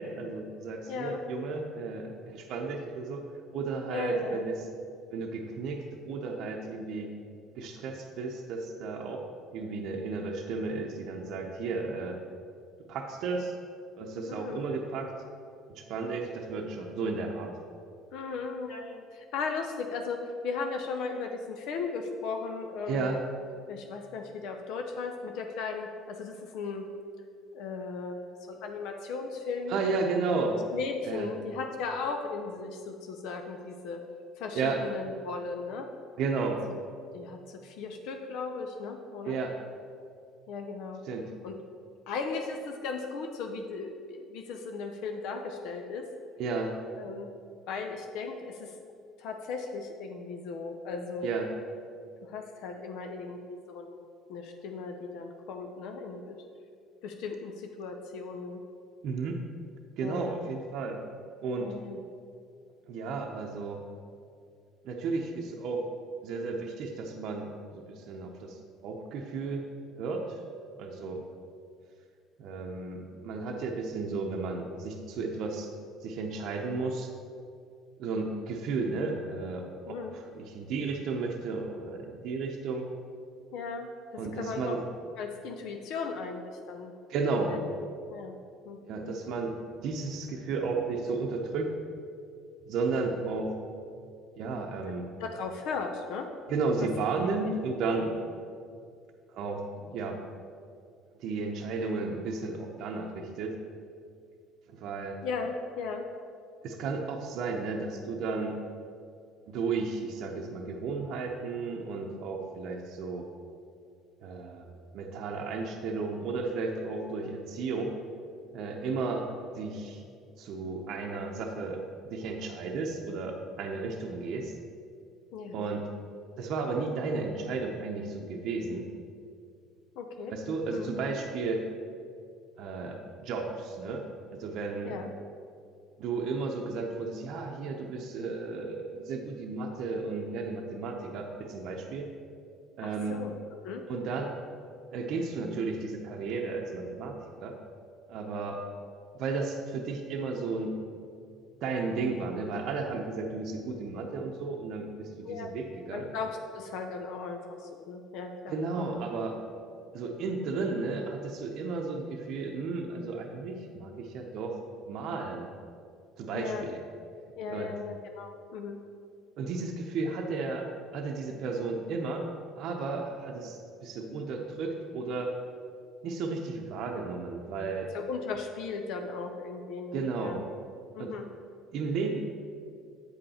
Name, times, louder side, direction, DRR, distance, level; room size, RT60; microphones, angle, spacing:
voice 1, 0.0-3.2 3.5-4.7 5.1-7.1 7.5-9.3 9.5-12.2 12.9-13.5 14.0-15.1 15.7-17.5 22.9-23.2 29.7-30.6 31.1-31.3 34.5-34.8 36.2-36.6 39.2-39.5 41.0-41.3 46.4-46.8 51.2-51.5 59.0-59.4 60.0-61.0 61.4-61.8 62.8-63.8 64.8-65.9 66.2-67.5 67.9-69.7 69.9-70.4 70.8-71.2 72.4-75.7 76.0-77.1 78.0-82.9 84.2-84.8 87.1-87.6 88.8-91.7 92.7-93.6 94.4-95.1 96.5-98.2 99.3-100.2 101.2-103.6 104.7-105.2 106.6-108.6 109.5-113.2 114.2-114.7 114.9-117.9 118.5-119.3 119.5-120.0 120.4-124.5 125.5-125.9 126.4-128.9 130.3-131.7 132.6-135.0 136.0-142.1 142.8-143.2 143.9-144.3 144.9-147.5 148.1-148.6 149.1-150.8 151.6-156.1 158.5-159.4 159.9-164.6 164.9-165.5 166.2-166.8 167.5-167.7 169.4-172.3 172.6-175.3 176.0-177.9 179.9-180.4 181.0-181.2 181.7-182.2, right 4 dB, 60° right, 1 dB, 0.7 m, -33 dB
voice 2, 0.9-1.2 3.9-4.4 14.3-14.7 18.1-23.1 23.7-26.9 27.5-29.8 30.3-30.4 30.7-34.0 34.4-35.9 37.1-39.4 40.5-41.0 41.4-41.6 42.1-46.1 46.9-47.3 47.7-48.8 49.2-51.3 52.2-54.0 54.3-56.4 57.0-58.6 60.0-60.4 61.6-62.0 79.8-80.2 83.5-84.8 85.2-86.9 87.3-87.9 88.1-88.4 88.6-89.0 94.9-96.3 96.8-96.9 97.4-97.5 97.9-98.0 105.2-106.1 125.3-125.6 130.0-130.3 130.7-130.9 134.8-135.1 142.8-143.8 155.2-155.5 155.8-159.0 166.3-166.7 167.4-168.8 177.9-180.4 180.9-181.2, left 4 dB, 75° left, 4 dB, 0.6 m, -37 dB
8.2 x 5.4 x 4.2 m, 2.3 s
cardioid pair, 130°, 0 cm